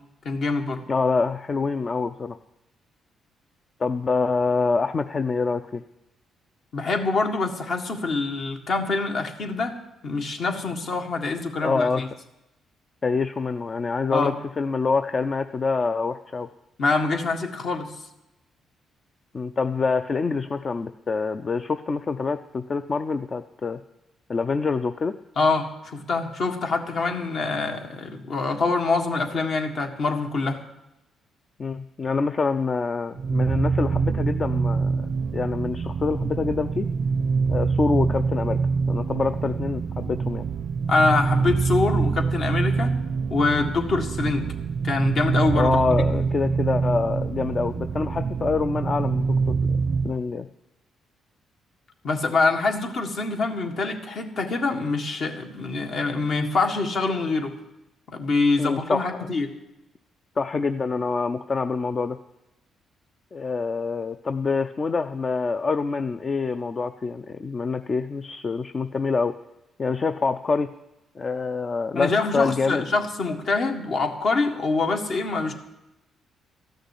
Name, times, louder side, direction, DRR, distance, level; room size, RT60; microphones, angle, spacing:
voice 1, 0.3-0.8 6.7-9.8 10.0-12.1 14.1-14.3 16.8-17.9 25.4-30.6 40.9-42.9 43.3-44.5 44.8-46.2 52.0-57.5 58.1-59.5 72.0-75.5, left 3 dB, 55° left, 4 dB, 1.8 m, -25 dB
voice 2, 0.9-2.4 3.8-5.8 11.6-12.1 13.0-16.5 19.3-23.8 24.3-25.1 31.6-36.9 37.5-38.6 38.9-40.4 45.5-50.5 58.6-59.3 60.4-62.2 63.3-69.3 69.8-70.7 71.2-72.8, left 4 dB, 35° left, 9 dB, 0.5 m, -26 dB
sound 1, 33.2-50.2, right 5 dB, 55° right, 0.5 m, -25 dB
14.0 x 6.5 x 9.7 m, 0.92 s
cardioid pair, 90°, 0 cm